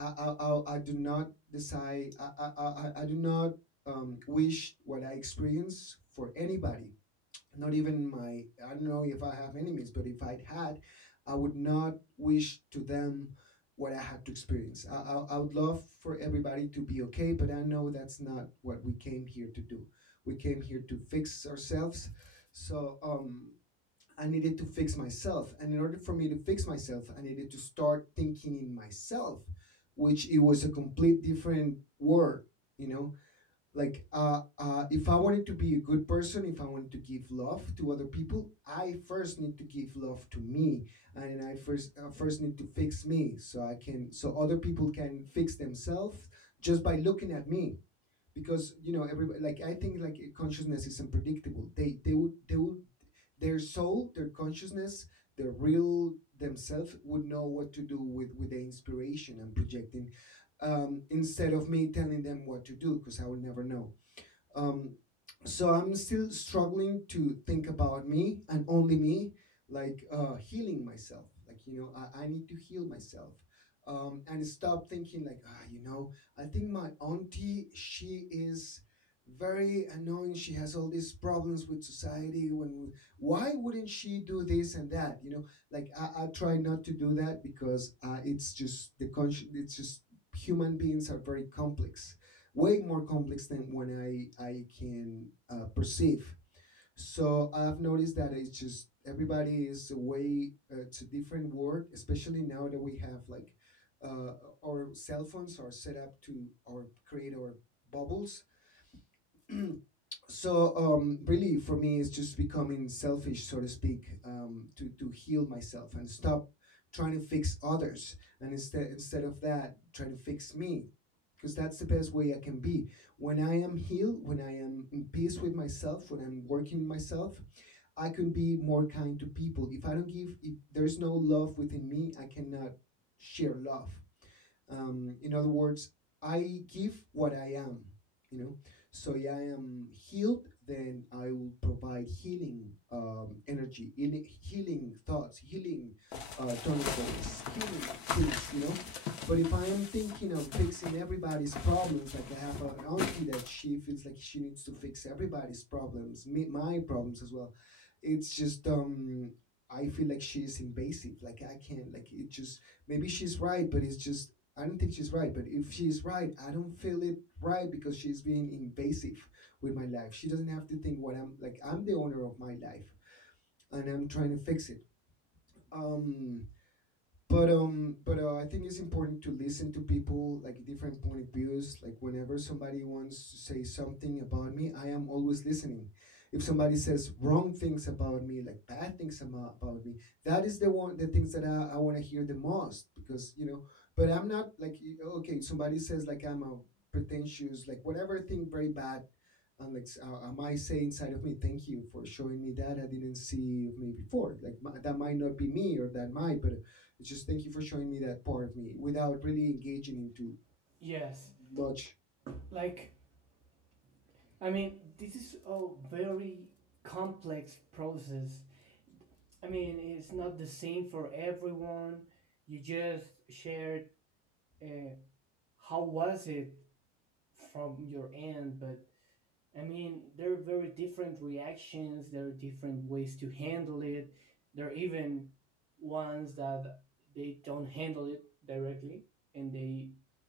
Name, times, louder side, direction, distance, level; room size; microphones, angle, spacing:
voice 1, 0.0-3.5 3.9-6.9 7.5-13.3 13.8-19.8 20.2-23.5 24.2-29.3 30.0-32.4 32.8-33.1 33.7-47.7 48.4-52.8 53.4-55.0 55.4-63.9 64.2-64.9 65.4-69.3 69.7-71.2 71.7-73.3 73.8-76.1 76.4-78.8 79.3-88.9 89.1-90.0 90.3-96.3 97.0-103.4 104.0-107.5 107.9-108.4 109.5-109.7 110.3-116.4 116.9-120.9 121.4-132.7 133.2-134.0 134.7-135.8 136.2-137.8 138.3-140.4 140.7-145.9 146.4-159.3 159.7-164.2 164.6-167.1 167.4-172.8 173.1-173.3 173.7-174.7 175.7-176.4 177.3-192.8 193.1-193.6 194.0-196.6 196.9-199.0 199.6-210.3 211.5-211.9, equal, 20° left, 1.3 m, -34 dB
sound 1, 146.1-151.0 151.3-153.6, left 6 dB, 60° left, 0.7 m, -40 dB
voice 2, 210.8-211.3 212.3-212.9 214.1-216.5 216.8-219.0 219.4-222.2 222.5-223.9 224.6-225.1 225.6-226.6 227.4-228.8 229.5-235.3 235.8-236.8 237.1-239.0 239.3-240.0, right 5 dB, 20° right, 0.3 m, -40 dB
2.4 x 2.3 x 2.3 m
supercardioid pair, 130°, 35 cm